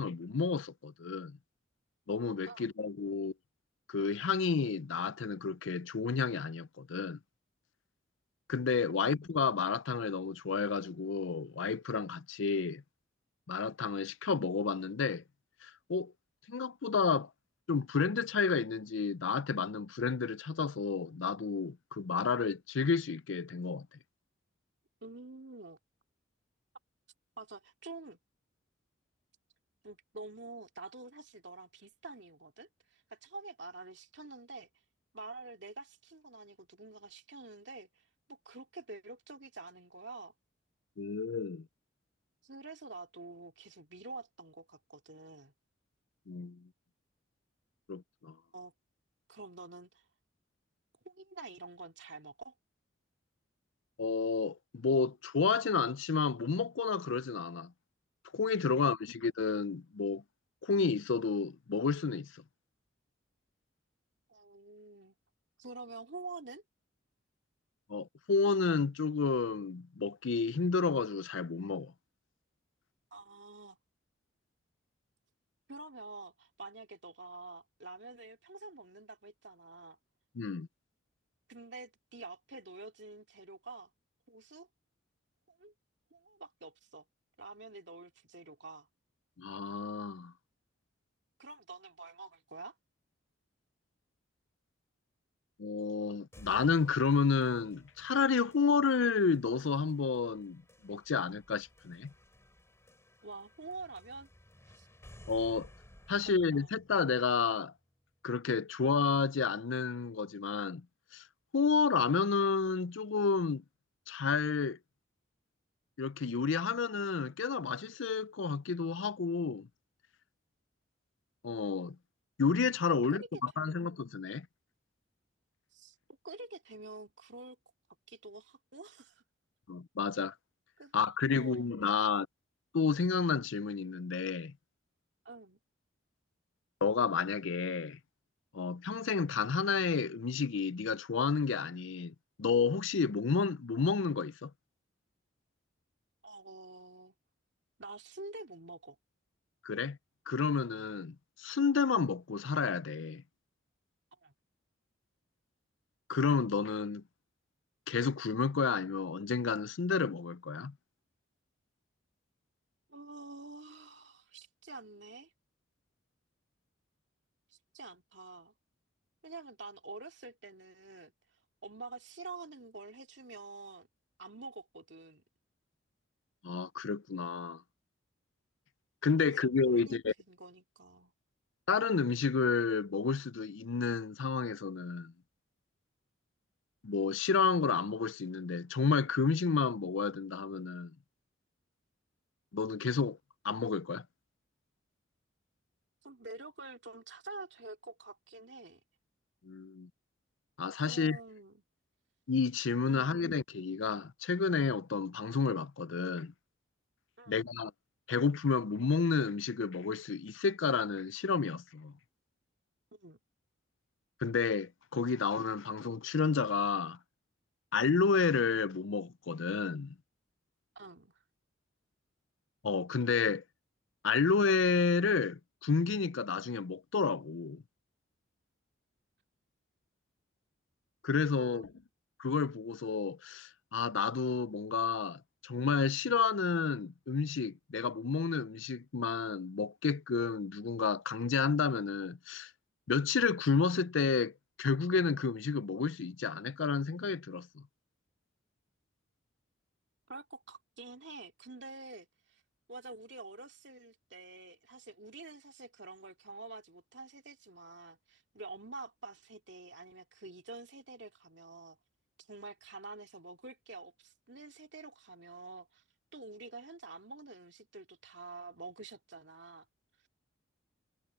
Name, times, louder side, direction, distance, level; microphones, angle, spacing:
voice 1, 0.0-1.4 2.1-3.3 3.9-7.2 8.5-12.8 13.5-15.2 15.6-16.1 16.5-17.3 17.7-23.9 41.0-41.7 46.3-46.6 47.9-48.3 54.0-57.7 58.3-60.2 60.6-62.3 67.9-71.9 80.4-80.7 89.4-90.3 95.6-102.1 105.3-105.7 106.1-107.7 108.2-110.8 111.1-111.2 111.5-113.6 114.1-114.8 116.0-119.7 121.4-122.0 122.4-124.5 129.7-130.3 130.9-132.3 132.7-134.5 136.8-138.0 138.5-144.5 149.6-150.0 150.3-153.2 156.1-157.0 157.9-160.7 176.4-177.6 179.0-180.1 181.7-185.1 186.8-190.9 192.5-193.2 193.4-194.0 199.4-199.9 200.6-201.2 202.3-206.3 207.3-207.7 208.1-211.9 214.2-217.0 217.7-219.9 222.6-223.4 224.0-227.6 231.0-231.7 232.2-242.5 242.9-247.6, left 5 dB, 75° left, 0.5 m, -31 dB
voice 2, 25.0-25.8 27.4-28.2 29.8-34.7 35.1-37.9 38.3-40.3 42.4-45.5 48.5-48.7 49.3-50.0 51.0-52.5 58.7-58.8 64.3-65.2 65.6-66.6 73.1-73.8 75.7-80.0 81.5-83.9 84.3-84.7 85.5-85.7 86.1-87.0 87.4-88.9 91.4-92.8 103.2-104.3 104.8-104.9 106.3-106.7 123.1-123.9 125.7-125.9 126.2-127.6 128.1-129.2 130.8-130.9 131.3-131.7 135.2-135.6 146.2-147.1 147.8-149.0 154.2-154.3 162.9-165.3 167.7-168.5 169.2-171.1 171.6-173.9 174.2-175.2 179.2-179.3 179.6-180.0 180.3-181.1 196.0-198.8 200.9-201.6 202.9-203.2 207.2-207.4 212.9-213.2 220.8-221.1 231.4-231.7 250.1-252.4 252.7-261.8 262.3-265.8 266.1-269.7, right 3 dB, 60° right, 2.6 m, -48 dB
sound 1, 96.3-108.3, equal, 15° left, 7.4 m, -59 dB
head